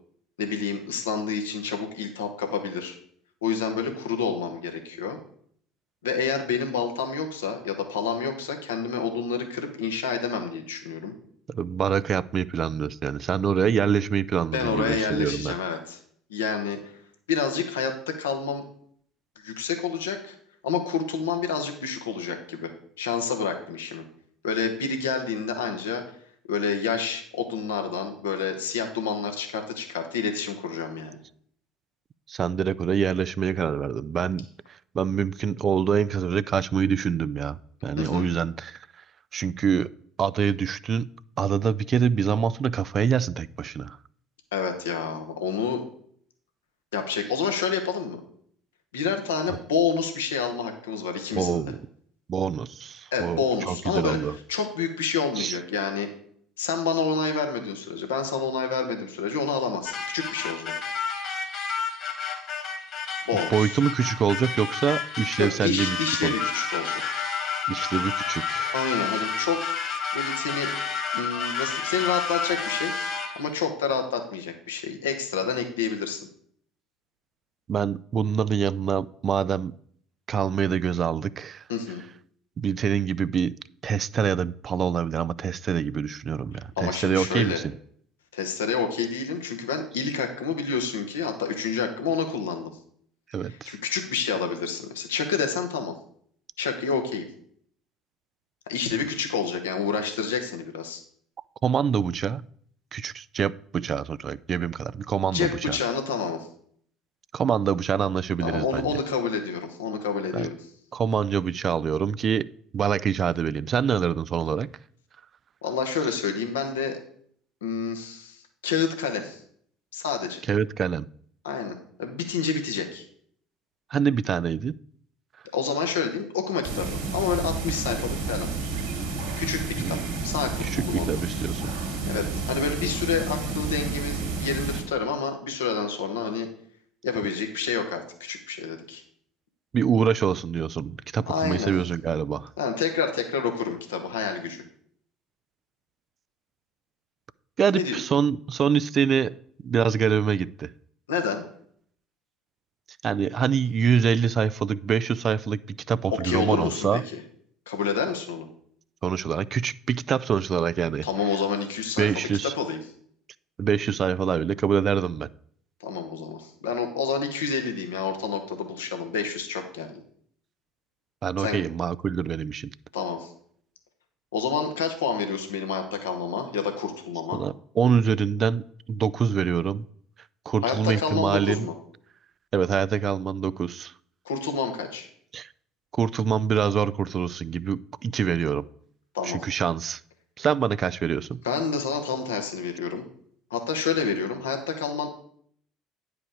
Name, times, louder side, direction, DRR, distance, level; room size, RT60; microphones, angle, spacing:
voice 1, 0.4-3.0 3.4-5.2 6.0-11.1 14.5-16.0 16.3-16.8 17.3-18.6 19.4-20.4 20.6-22.7 23.0-24.0 24.4-26.0 26.5-31.2 38.0-38.3 44.5-45.8 46.9-48.2 48.9-51.6 53.1-54.2 54.5-56.1 56.6-60.7 63.2-63.8 65.4-67.3 68.7-69.6 70.1-70.7 71.1-73.0 73.4-76.3 81.7-82.0 86.8-87.6 88.3-92.7 93.5-95.9 96.6-97.3 98.7-101.0 105.3-106.5 108.4-110.6 115.6-117.0 117.6-119.4 119.9-120.5 121.4-123.0 125.5-128.5 129.4-129.6 129.9-130.0 130.2-131.2 132.1-136.5 137.0-139.0 141.3-141.7 142.6-144.6 147.7-148.0 151.1-151.4 156.1-157.2 157.7-158.5 161.0-162.3 162.5-162.8 165.8-170.0 171.4-171.6 172.9-173.3 174.3-177.4 180.6-181.7 184.2-185.1 189.1-189.4 191.4-193.1 193.5-195.1, left 6 dB, 80° left, 6 dB, 1.0 m, -28 dB
voice 2, 11.5-15.5 32.3-38.9 39.3-39.9 40.2-41.1 41.4-44.0 51.3-51.8 52.3-54.3 55.4-55.6 63.5-66.3 67.7-68.8 69.2-69.3 77.7-79.7 80.3-81.6 82.6-83.5 83.8-87.7 93.3-93.8 101.6-102.4 102.9-105.8 107.3-108.9 110.3-110.5 110.9-112.5 112.7-114.7 120.5-121.1 123.9-124.7 129.8-130.0 130.6-131.6 139.7-142.5 147.6-149.3 149.6-150.7 153.0-157.0 159.0-161.1 162.0-162.5 163.6-165.3 171.2-172.7 177.3-179.9 180.5-181.7 182.5-183.9 185.3-185.5 185.9-188.7 189.2-190.0 190.4-191.4, right 7 dB, 45° right, 19 dB, 0.3 m, -25 dB
sound 1, 59.9-73.5, left 6 dB, 50° left, 1.8 m, -30 dB
sound 2, 126.6-134.8, right 4 dB, 85° right, 2.0 m, -30 dB
9.7 x 4.9 x 5.0 m, 0.62 s
hypercardioid pair, 60°, 0 cm